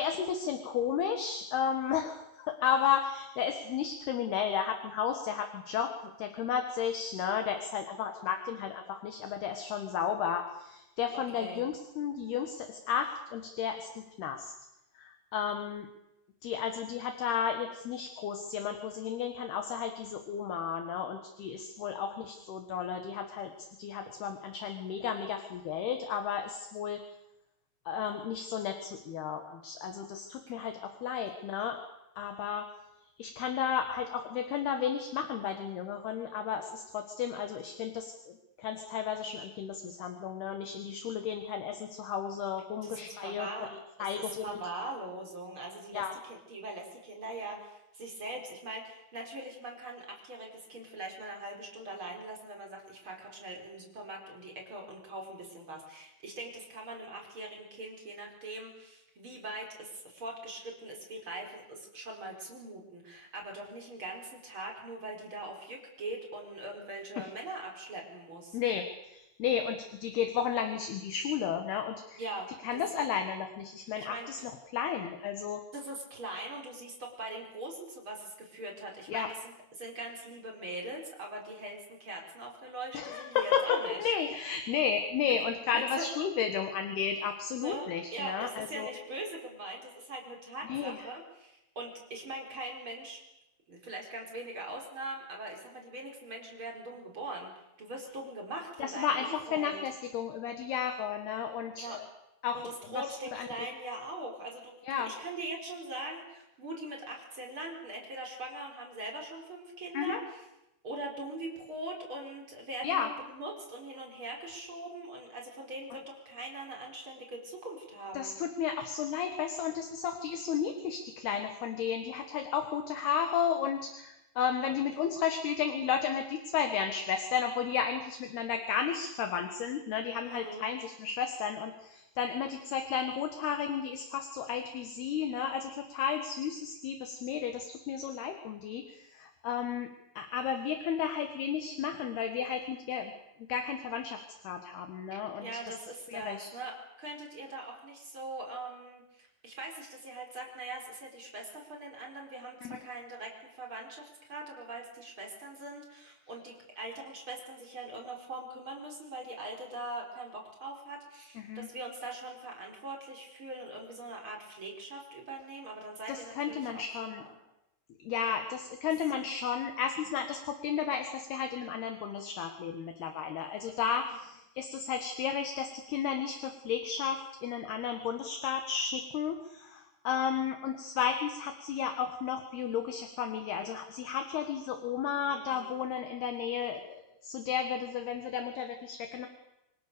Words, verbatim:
Er ist ein bisschen komisch, ähm, aber der ist nicht kriminell. Der hat ein Haus, der hat einen Job, der kümmert sich, ne? Der ist halt einfach, ich mag den halt einfach nicht, aber der ist schon sauber. Der von okay. der Jüngsten, die Jüngste ist acht und der ist im Knast. Ähm, die, also die hat da jetzt nicht groß jemand, wo sie hingehen kann, außer halt diese Oma, ne? Und die ist wohl auch nicht so dolle. Die hat halt, die hat zwar anscheinend mega, mega viel Geld, aber ist wohl ähm, nicht so nett zu ihr. Und also das tut mir halt auch leid, ne? Aber ich kann da halt auch, wir können da wenig machen bei den Jüngeren, aber es ist trotzdem, also ich finde, das grenzt teilweise schon an Kindesmisshandlung, ne? Nicht in die Schule gehen, kein Essen zu Hause, Rumgeschreie, Polizei. Das ist Verwahrlosung, also die, ja. lässt die, die überlässt die Kinder ja sich selbst. Ich meine, natürlich, man kann ein achtjähriges Kind vielleicht mal eine halbe Stunde allein lassen, wenn man sagt, ich fahre gerade schnell in den Supermarkt um die Ecke und kaufe ein bisschen was. Ich denke, das kann man einem achtjährigen Kind, je nachdem, wie weit es fortgeschritten ist, wie reif es ist, schon mal zumuten. Aber doch nicht einen ganzen Tag, nur weil die da auf Jück geht und irgendwelche Männer abschleppen muss. Nee, nee, und die geht wochenlang nicht in die Schule, ne? Und ja. die kann das alleine noch nicht. Ich meine, acht ist noch klein, also... Das ist klein und du siehst doch bei den Großen, zu was es geführt hat. Ich ja. meine, es sind, sind ganz liebe Mädels, aber die hellsten Kerzen auf der Leuchte sind die jetzt auch nicht. nee, nee, nee, und gerade was Schulbildung angeht, absolut ja, nicht. Ja, ne? das ist also, ja nicht böse gemeint, das ist halt eine Tatsache. Nee. Und ich meine, kein Mensch, vielleicht ganz wenige Ausnahmen, aber ich sag mal, die wenigsten Menschen werden dumm geboren. Du wirst dumm gemacht. Das war einfach Vernachlässigung über die Jahre, ne? Und ja. auch und das droht den Kleinen ja auch. Also du, ja. ich kann dir jetzt schon sagen, wo die mit achtzehn landen. Entweder schwanger und haben selber schon fünf Kinder mhm. oder dumm wie Brot und werden ja. benutzt und hin und her geschoben. Und also von denen wird doch keiner eine anständige Zukunft haben. Das tut mir auch so leid, weißt du, und das ist auch, die ist so niedlich, die Kleine von denen. Die hat halt auch rote Haare und ähm, wenn die mit unserer spielt, denken die Leute immer, die zwei wären Schwestern, obwohl die ja eigentlich miteinander gar nicht verwandt sind. Ne? Die haben halt, teilen sich nur Schwestern und dann immer die zwei kleinen Rothaarigen, die ist fast so alt wie sie, ne? Also total süßes, liebes Mädel, das tut mir so leid um die. Ähm, aber wir können da halt wenig machen, weil wir halt mit ihr gar keinen Verwandtschaftsgrad haben. Ne? Und ja, das, das ist recht. Ne? Könntet ihr da auch nicht so, ähm, ich weiß nicht, dass ihr halt sagt, naja, es ist ja die Schwester von den anderen, wir haben zwar keinen direkten Verwandtschaftsgrad, aber weil es die Schwestern sind und die älteren Schwestern sich ja in irgendeiner Form kümmern müssen, weil die Alte da keinen Bock drauf hat, mhm. dass wir uns da schon verantwortlich fühlen und irgendwie so eine Art Pflegschaft übernehmen, aber dann seid ihr das könnte man schon. Ja, das könnte man schon. Erstens mal, das Problem dabei ist, dass wir halt in einem anderen Bundesstaat leben mittlerweile. Also da ist es halt schwierig, dass die Kinder nicht für Pflegschaft in einen anderen Bundesstaat schicken. Ähm, und zweitens hat sie ja auch noch biologische Familie. Also sie hat ja diese Oma da wohnen in der Nähe, zu der würde sie, wenn sie der Mutter wirklich weggenommen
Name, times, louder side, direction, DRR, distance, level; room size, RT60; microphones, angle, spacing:
voice 1, 0.0-5.9 6.2-14.5 14.9-15.9 16.4-23.5 23.8-27.0 27.9-31.8 32.2-32.7 33.2-43.7 44.0-44.6 45.9-46.1 67.2-67.3 68.5-72.2 72.6-75.6 79.1-79.3 82.9-88.9 90.6-91.1 98.8-102.1 102.4-102.6 102.9-103.0 103.3-103.5 104.8-105.1 109.9-110.2 112.8-113.1 118.1-139.9 140.2-143.1 143.5-145.7 146.1-146.5 152.6-152.8 161.4-161.7 166.1-167.2 168.0-189.3, left 8 dB, 65° left, 6 dB, 3.2 m, -33 dB
voice 2, 11.1-11.6 22.0-22.3 30.5-30.8 42.8-43.7 44.0-68.6 72.2-72.8 74.0-74.3 75.7-84.1 85.7-86.1 87.6-87.9 88.1-93.2 93.7-97.5 97.8-99.8 101.8-102.0 102.5-110.4 110.8-118.4 124.6-124.8 130.2-130.7 145.1-167.3 185.3-185.8, right 2 dB, 25° right, 1 dB, 4.7 m, -42 dB
27.0 x 24.5 x 6.8 m, 0.89 s
omnidirectional pair, 5.7 m